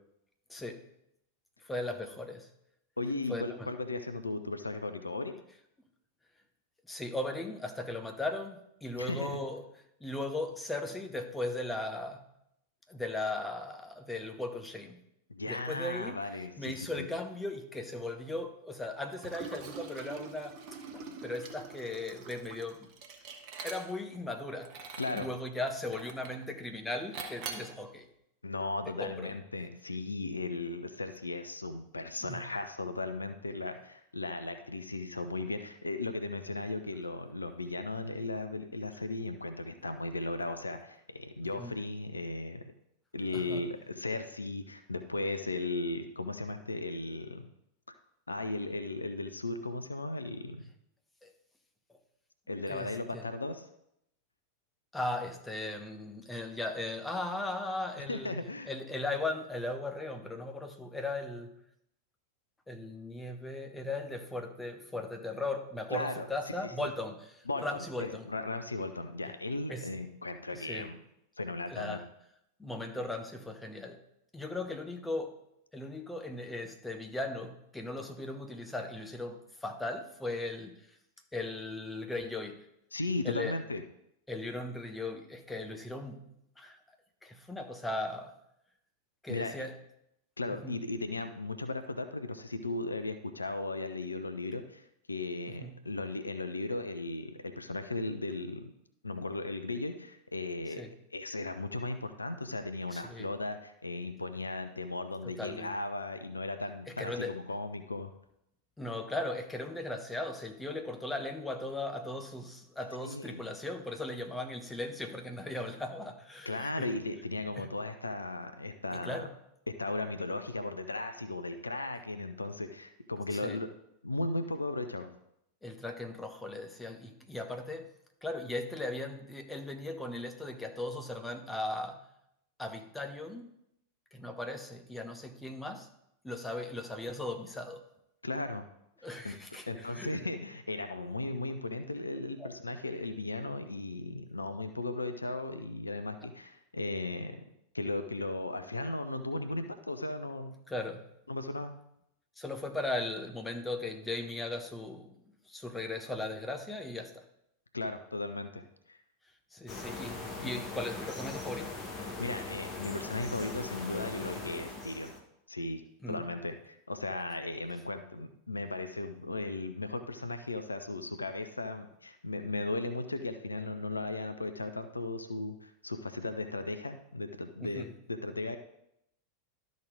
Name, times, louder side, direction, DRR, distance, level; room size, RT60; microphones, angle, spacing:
voice 1, 0.5-0.8 1.6-2.5 3.3-3.7 6.9-9.7 10.0-12.3 12.9-15.0 15.4-16.2 16.6-20.6 20.9-22.9 23.6-24.7 25.1-28.1 29.0-29.3 32.2-32.4 41.6-41.7 43.3-43.6 51.2-51.3 52.7-53.2 54.9-58.3 58.7-61.5 62.7-68.3 69.2-69.3 69.7-69.9 70.5-70.9 71.7-72.1 72.6-74.0 74.3-75.4 75.7-80.8 81.3-82.6 83.2-83.6 84.3-86.8 87.2-88.3 89.2-89.7 90.6-90.8 95.6-95.7 100.7-100.9 102.9-103.3 105.2-105.7 107.0-107.4 108.8-116.9 117.6-117.7 118.9-119.3 123.3-123.6 125.6-127.9 128.2-132.0 132.6-133.5 134.1-135.9 136.2-137.9 139.0-140.1 142.4-142.5 150.7-151.0 152.4-155.2 155.5-157.2 159.5-161.8 166.0-166.2 177.6-177.9, left 2 dB, 10° left, 5 dB, 1.0 m, -38 dB
voice 2, 3.0-5.3 9.0-9.4 15.3-17.1 25.0-25.3 28.4-42.7 43.1-47.5 48.3-50.7 52.5-53.7 58.1-58.7 65.9-66.3 66.6-66.9 67.5-71.0 71.4-72.0 82.9-83.8 89.3-89.6 90.4-98.7 99.0-100.8 101.1-108.1 113.0-113.4 116.5-119.3 119.7-123.7 124.0-125.1 138.2-138.7 139.2-139.4 139.7-147.4 147.7-150.6 151.3-151.8 157.7-159.0 162.2-165.1 165.5-165.8 166.1-178.6, left 2 dB, 80° left, 9 dB, 0.5 m, -36 dB
Liquid, 19.1-24.2 24.6-25.3 25.9-26.4 27.1-27.7, right 5 dB, 40° right, 1.2 m, -44 dB
sound 1, 159.7-165.2, left 3 dB, 25° left, 1.5 m, -40 dB
12.0 x 4.0 x 5.0 m, 0.79 s
figure-of-eight pair, 90°, 0 cm